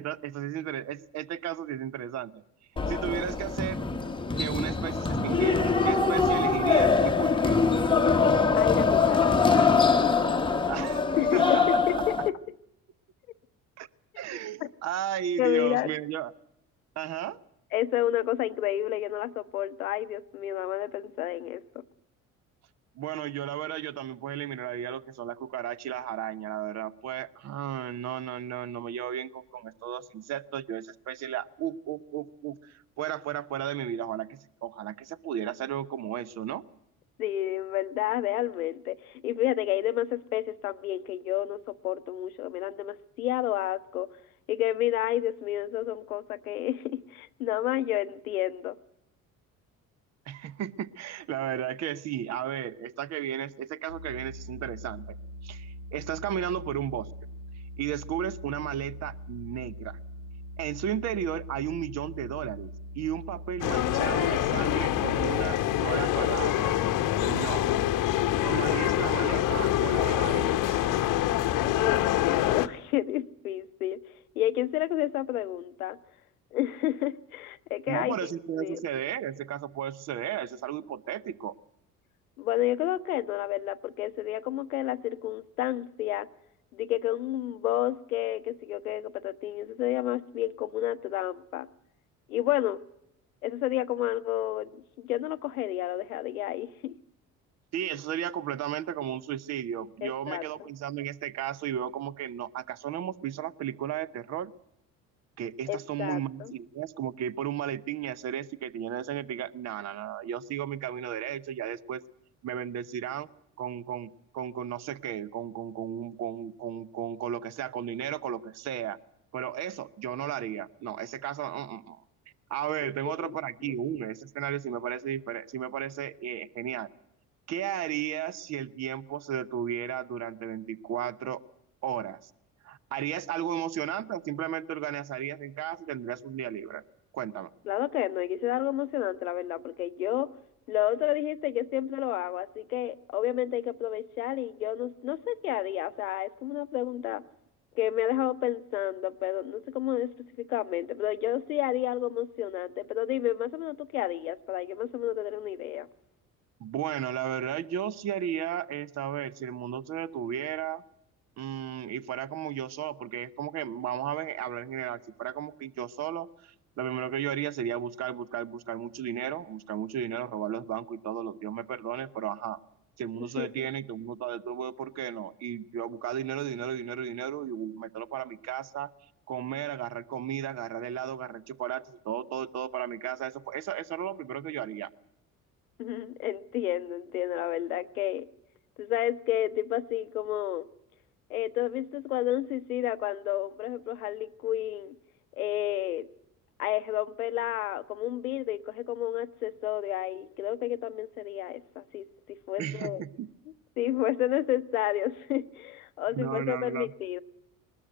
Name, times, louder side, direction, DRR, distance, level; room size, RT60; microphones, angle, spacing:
voice 1, 0.0-2.4 2.9-3.8 4.4-7.6 10.7-11.0 11.3-12.0 13.8-13.9 14.2-16.3 17.0-17.4 23.0-36.6 50.3-55.2 55.4-57.1 57.8-60.0 60.6-66.7 67.2-67.7 68.4-70.8 77.9-81.5 97.7-104.5 105.4-112.0 112.4-113.3 113.6-119.0 119.3-122.0 122.5-126.9 127.5-131.4 131.8-132.2 132.6-136.8 137.1-137.5 156.6-160.8 161.4-172.6 173.0-178.9 179.3-184.9 202.6-203.3 206.1-206.9, right 10 dB, 35° right, 19 dB, 0.9 m, -34 dB
sound 1, 2.8-12.3, left 5 dB, 10° left, 1.0 m, -23 dB
voice 2, 8.5-9.6 11.1-12.2 14.6-14.7 15.4-15.9 17.7-21.8 37.2-44.1 44.5-48.7 71.5-74.0 74.4-76.0 76.5-78.8 82.4-86.3 86.7-91.7 92.3-92.8 93.4-97.0 100.0-100.4 105.7-106.5 122.8-122.9 123.2-123.3 123.6-123.7 137.7-140.3 140.7-147.2 147.7-150.1 150.4-155.9 173.4-173.7 185.8-188.3 188.8-190.7 191.3-194.9 195.4-196.1 196.6-203.0 203.8-207.2, left 14 dB, 70° left, 14 dB, 0.8 m, -30 dB
sound 2, 53.9-65.3, equal, 75° right, 1.5 m, -42 dB
sound 3, 63.6-72.7, left 13 dB, 45° left, 1.0 m, -25 dB
21.5 x 20.0 x 7.8 m, 0.79 s
figure-of-eight pair, 55°, 44 cm